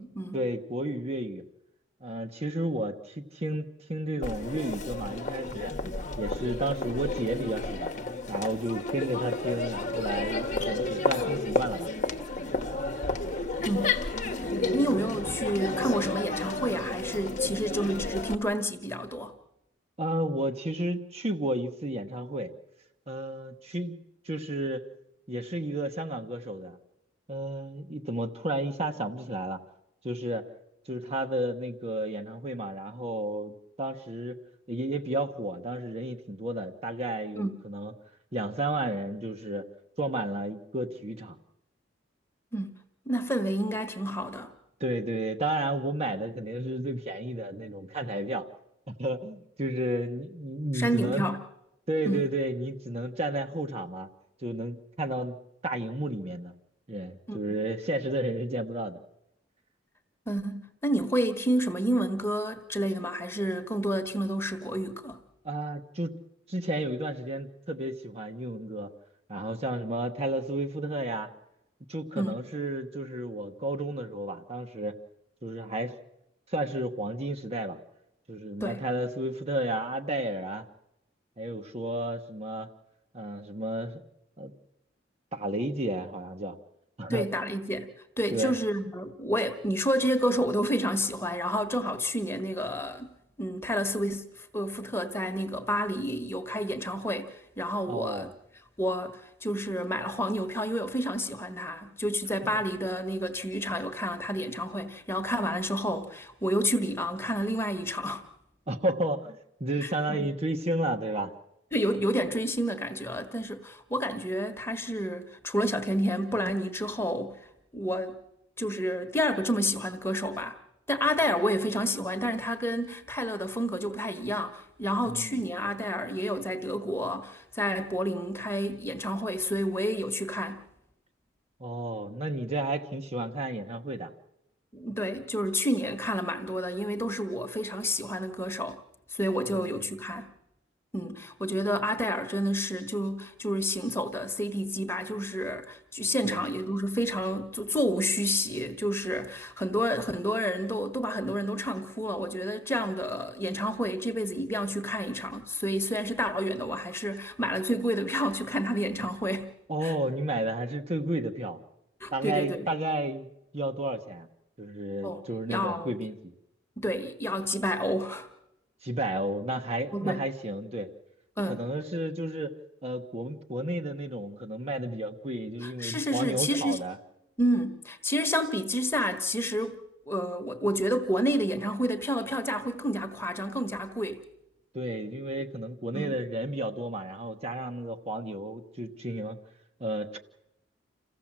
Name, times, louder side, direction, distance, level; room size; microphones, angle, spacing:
voice 1, 0.3-1.4 2.0-5.7 6.2-7.9 8.3-11.9 14.6-14.8 20.0-22.5 23.1-24.0 24.2-24.8 25.3-26.8 27.3-29.6 30.0-30.5 30.9-34.4 34.7-37.9 38.3-39.7 40.0-41.4 44.8-48.5 48.9-51.2 51.9-54.1 54.4-55.4 55.6-56.5 56.9-59.0 65.4-66.2 66.5-68.9 69.3-71.3 71.9-75.0 75.4-75.9 76.5-77.8 78.3-80.7 81.4-82.7 83.1-84.0 84.4-84.5 85.3-86.6 87.0-87.3 88.3-88.5 97.9-98.3 102.4-102.6 108.7-111.3 125.1-125.4 131.6-134.1 139.5-140.0 146.2-146.4 159.7-161.6 162.1-164.3 164.6-166.3 168.8-170.9 171.5-172.5 172.8-177.0 184.7-189.4 189.8-190.2, right 1 dB, 35° right, 1.1 m, -32 dB
Crowd, 4.2-18.3, left 3 dB, 45° left, 1.2 m, -31 dB
voice 2, 14.4-19.3 37.4-37.5 42.5-42.8 43.0-44.5 50.7-51.4 52.1-52.2 57.3-57.4 60.3-65.2 72.2-72.4 78.6-78.8 87.1-87.9 88.2-93.1 93.4-98.3 98.8-108.2 109.8-110.3 111.7-117.3 117.7-118.2 118.6-120.6 120.9-130.6 134.7-138.8 139.1-140.3 140.9-159.5 159.8-159.9 162.0-162.7 165.0-165.9 166.8-168.3 169.9-170.2 171.4-171.7 175.6-176.8 177.4-184.2 185.9-186.2, equal, 15° left, 1.4 m, -30 dB
28.0 x 15.5 x 7.4 m
head